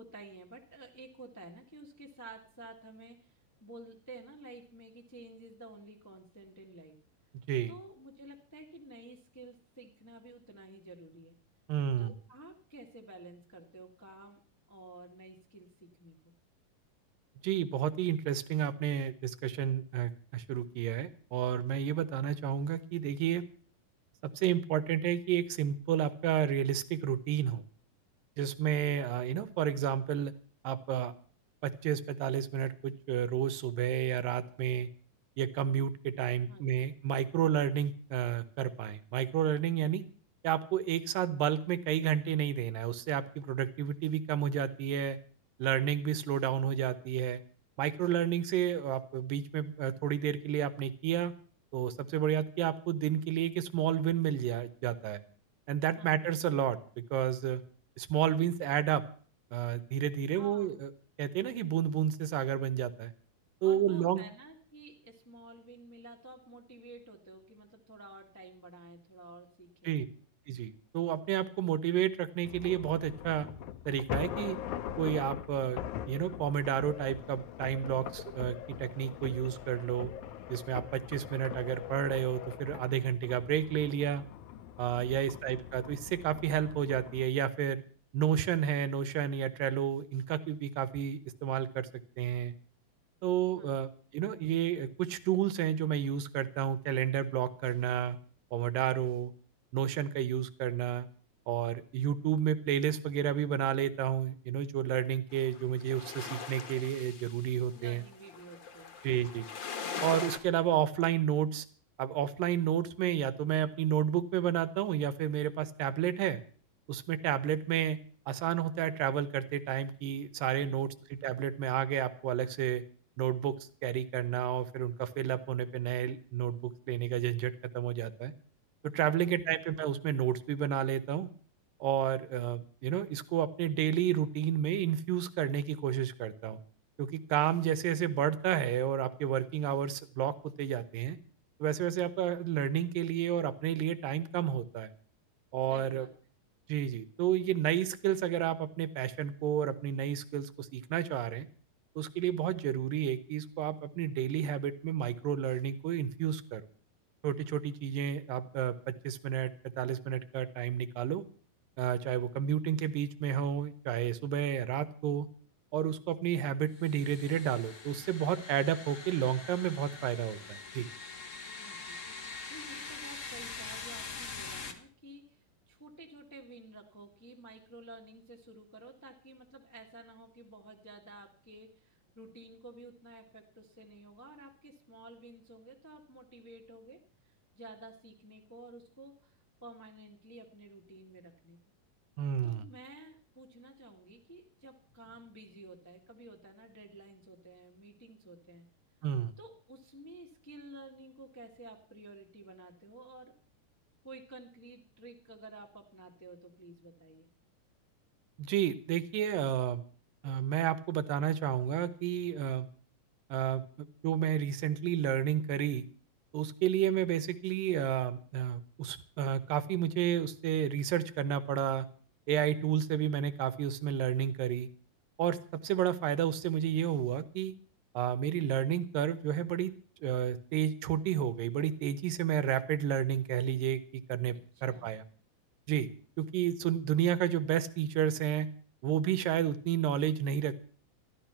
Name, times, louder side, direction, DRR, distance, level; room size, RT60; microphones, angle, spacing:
voice 1, 0.0-6.9 7.7-11.3 12.0-14.4 14.7-16.3 36.5-36.9 56.0-56.2 60.3-60.7 63.6-70.0 85.0-85.4 93.5-93.8 107.7-108.9 120.6-121.0 145.7-146.1 171.6-187.0 187.2-191.6 192.4-198.6 199.4-203.3 204.0-207.3 234.3-234.9, right 2 dB, 15° left, 1 dB, 0.6 m, -52 dB
voice 2, 11.7-12.1 17.4-23.4 24.4-27.6 28.4-30.3 30.6-31.1 31.6-34.9 35.4-40.0 40.4-45.2 45.6-47.4 47.8-51.3 51.7-55.2 55.7-56.8 57.1-57.6 58.0-59.0 59.5-60.9 61.2-63.1 63.6-64.3 69.9-70.1 70.5-73.5 73.9-74.6 75.0-75.8 76.1-80.1 80.5-84.2 84.8-87.8 88.1-91.9 92.2-92.5 93.2-98.2 98.5-99.3 99.7-101.1 101.5-108.0 109.0-109.5 110.0-111.7 112.0-116.4 116.9-118.0 118.3-122.8 123.2-128.3 128.8-131.3 131.8-136.6 137.0-141.2 141.6-144.9 145.5-146.1 146.7-151.5 152.0-156.6 157.2-159.5 159.8-161.2 161.8-165.3 165.7-170.9 192.2-192.7 199.0-199.3 208.4-209.8 210.2-212.7 213.3-215.8 216.3-221.9 222.3-224.7 225.2-225.4 225.6-227.5 227.9-229.7 230.0-234.4 234.6-235.0 235.7-235.9 236.2-238.5 238.8-240.5, right 10 dB, 85° right, 13 dB, 2.6 m, -31 dB
sound 1, 72.4-87.3, left 11 dB, 75° left, 2.0 m, -42 dB
sound 2, 105.3-110.4, left 6 dB, 55° left, 1.4 m, -41 dB
sound 3, 166.7-174.7, left 4 dB, 90° left, 0.6 m, -44 dB
13.0 x 12.5 x 5.7 m, 0.43 s
omnidirectional pair, 3.9 m